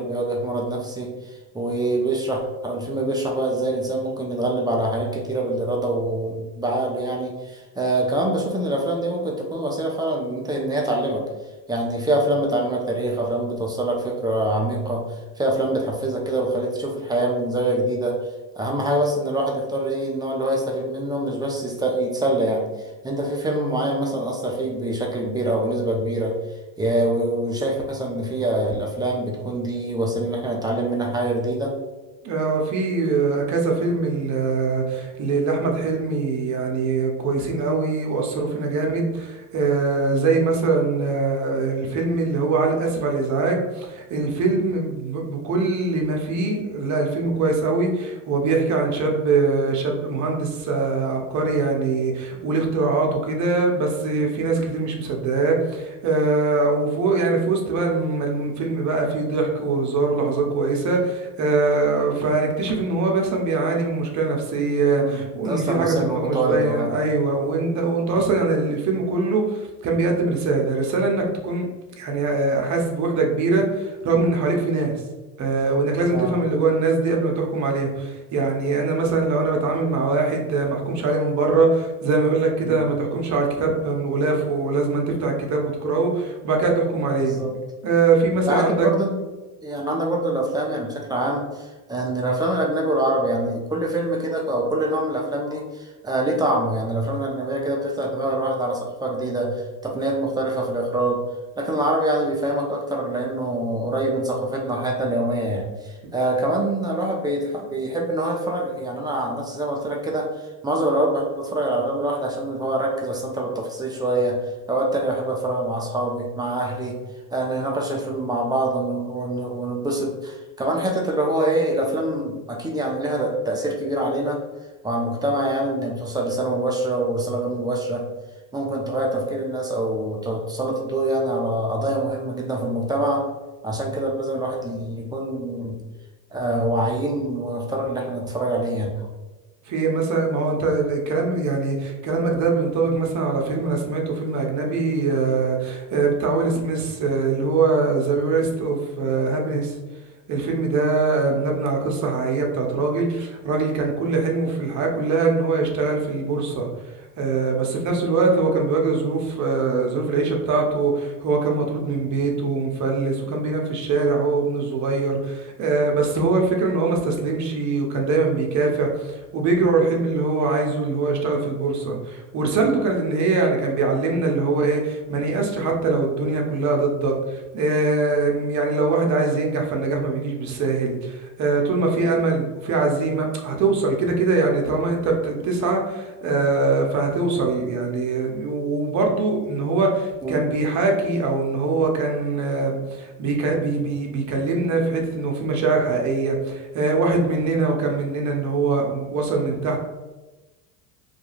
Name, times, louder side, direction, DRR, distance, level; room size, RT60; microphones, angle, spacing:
voice 1, 0.0-11.2 11.7-15.1 15.4-18.2 18.6-22.7 23.0-26.4 26.8-31.7 64.9-66.9 68.2-68.3 76.1-76.3 82.6-82.8 87.2-87.5 88.5-89.2 89.6-101.2 101.6-114.4 114.7-117.0 117.3-124.4 124.8-128.1 128.5-133.2 133.6-135.8 136.3-139.0 190.2-190.4, right 1 dB, 10° right, -1 dB, 0.4 m, -25 dB
voice 2, 32.2-71.7 72.0-75.0 75.4-87.4 87.8-88.9 139.7-149.7 150.3-156.7 157.0-199.8, right 3 dB, 40° right, 1 dB, 0.7 m, -22 dB
2.4 x 2.3 x 3.0 m, 1.2 s
hypercardioid pair, 85°, 46 cm